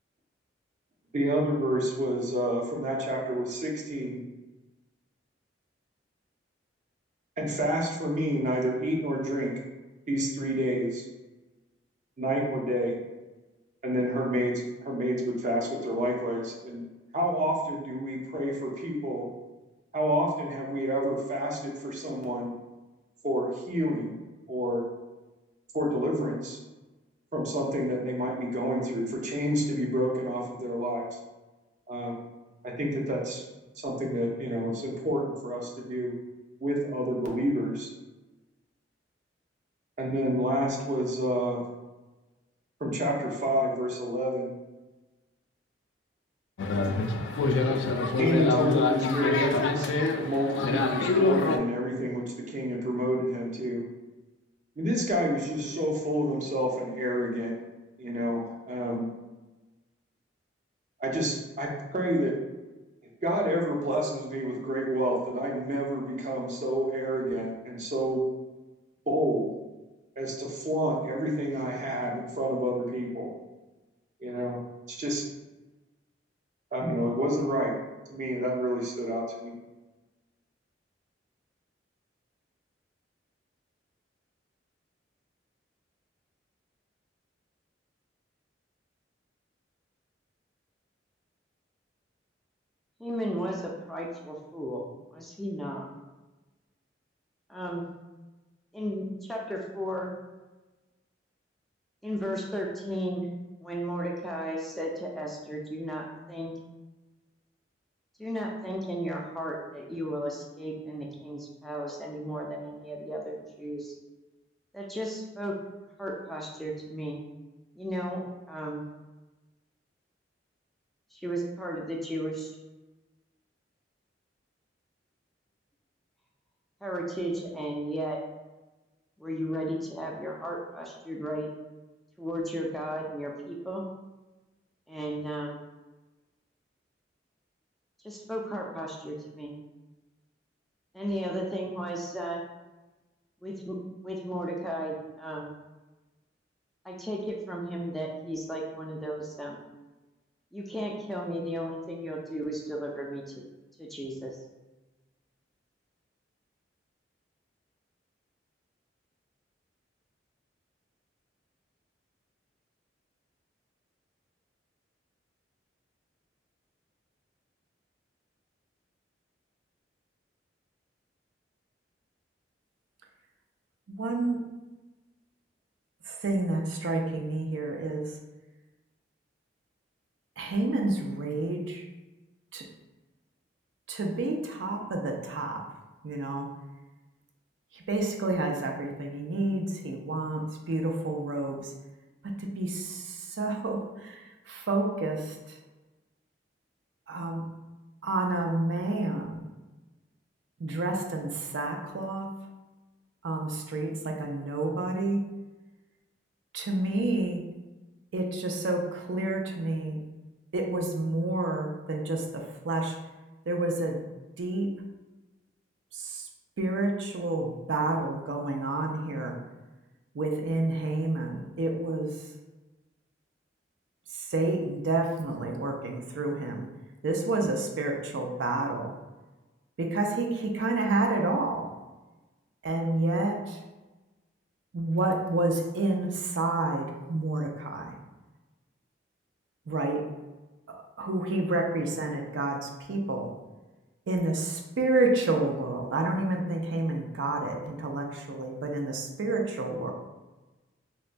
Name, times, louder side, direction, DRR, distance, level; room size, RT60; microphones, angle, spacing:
voice 1, 1.1-4.2 7.4-9.5 10.1-11.0 12.2-12.9 13.8-16.8 17.1-19.2 19.9-22.6 23.2-24.1 24.5-24.8 25.7-26.6 27.3-31.1 31.9-32.2 32.6-33.4 33.8-36.1 36.6-37.9 40.0-41.6 42.8-44.5 48.2-49.9 50.2-53.8 54.8-57.6 58.0-59.1 61.0-62.3 63.2-68.2 69.1-69.5 70.2-73.3 74.2-74.6 74.9-75.2 76.7-77.7 78.1-79.5, equal, 40° right, -1 dB, 0.6 m, -29 dB
sound 1, 46.6-51.6, left 3 dB, 80° left, 0.3 m, -26 dB
voice 2, 93.0-94.8 95.1-95.9 97.5-97.9 98.7-100.1 102.0-103.3 103.6-106.5 108.2-113.9 114.7-115.5 116.0-117.2 117.8-118.8 121.1-122.6 126.8-128.2 129.2-131.5 132.2-133.8 134.9-135.6 138.0-139.5 140.9-142.4 143.4-145.5 146.8-149.6 150.5-153.2 153.8-154.4, equal, ahead, -2 dB, 0.3 m, -34 dB
voice 3, 173.9-174.4 176.1-178.1 180.4-181.8 182.5-182.6 183.9-185.8 186.0-186.5 187.7-191.7 192.2-195.6 197.1-197.4 198.0-199.4 200.6-202.3 203.2-205.2 206.5-207.4 208.1-210.0 210.5-213.0 213.5-214.0 214.4-214.7 215.9-216.3 216.6-219.4 220.1-222.2 224.2-226.7 227.0-228.9 229.8-231.7 232.6-233.6 234.7-237.9 239.7-240.1 240.7-243.3 244.1-249.9, right 2 dB, 90° right, 2 dB, 0.4 m, -29 dB
4.1 x 2.2 x 2.5 m, 1.1 s
head